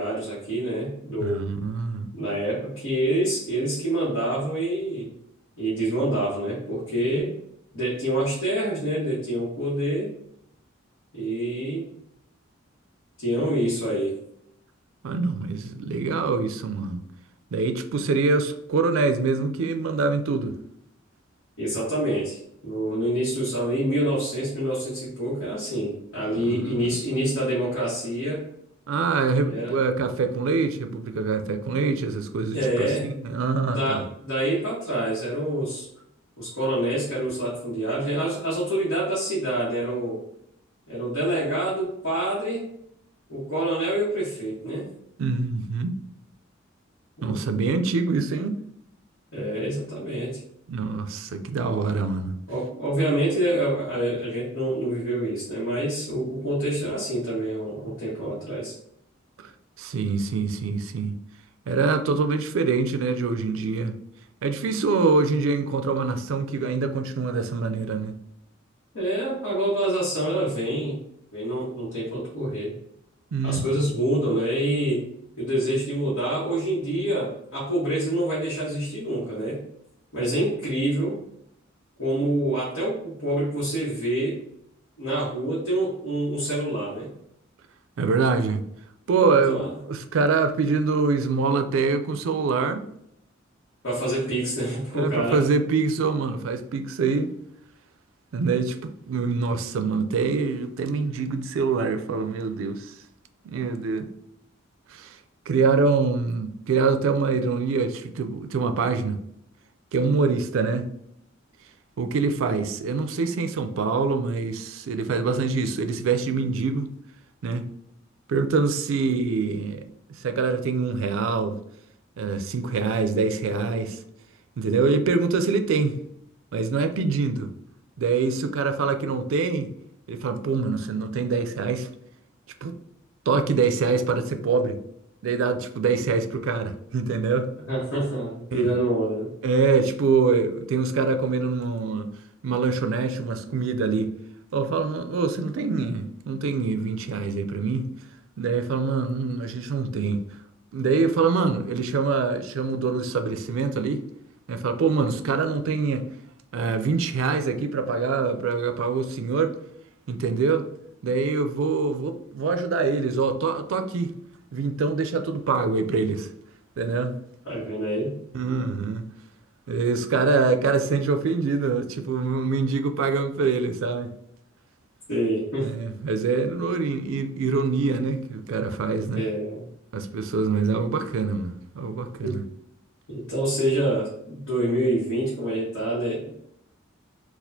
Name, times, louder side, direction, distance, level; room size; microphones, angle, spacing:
voice 1, 0.0-1.5 2.1-5.1 5.6-7.3 7.7-10.1 11.1-11.9 13.2-14.1 21.6-28.4 29.4-29.7 32.5-33.1 33.7-35.9 36.4-40.2 40.9-42.6 43.3-44.9 47.2-47.4 49.3-50.4 52.5-58.7 68.9-71.0 71.3-72.8 73.4-75.1 75.4-79.6 80.1-81.2 82.0-84.4 85.0-87.1 89.2-89.7 93.8-95.4 137.7-139.3 167.4-168.2 175.1-175.7 179.1-179.6 182.2-182.4 183.1-186.3, right 1 dB, 80° left, 1.2 m, -26 dB
voice 2, 1.2-2.1 15.0-17.0 17.5-20.5 26.5-26.9 28.9-34.0 45.2-46.0 47.2-48.6 50.7-52.3 59.8-61.1 61.7-63.9 64.4-68.1 73.3-73.7 88.0-88.6 89.1-92.8 94.9-97.3 98.3-102.9 103.4-104.1 104.9-105.2 105.5-109.2 109.9-110.9 112.0-116.9 117.4-117.7 118.3-119.8 120.2-121.6 122.2-124.0 124.6-126.0 126.5-127.5 128.0-129.7 130.1-131.9 132.6-132.7 133.3-134.8 135.2-137.5 138.5-138.7 139.4-142.1 142.4-144.1 144.5-147.9 148.4-150.2 150.7-154.0 154.5-156.1 156.5-159.5 160.1-160.7 161.0-164.1 164.5-166.3 166.8-167.2 168.3-169.0 169.7-174.1 175.6-179.2 179.9-182.4, right 4 dB, 80° right, 0.4 m, -25 dB
4.1 x 2.4 x 2.7 m
head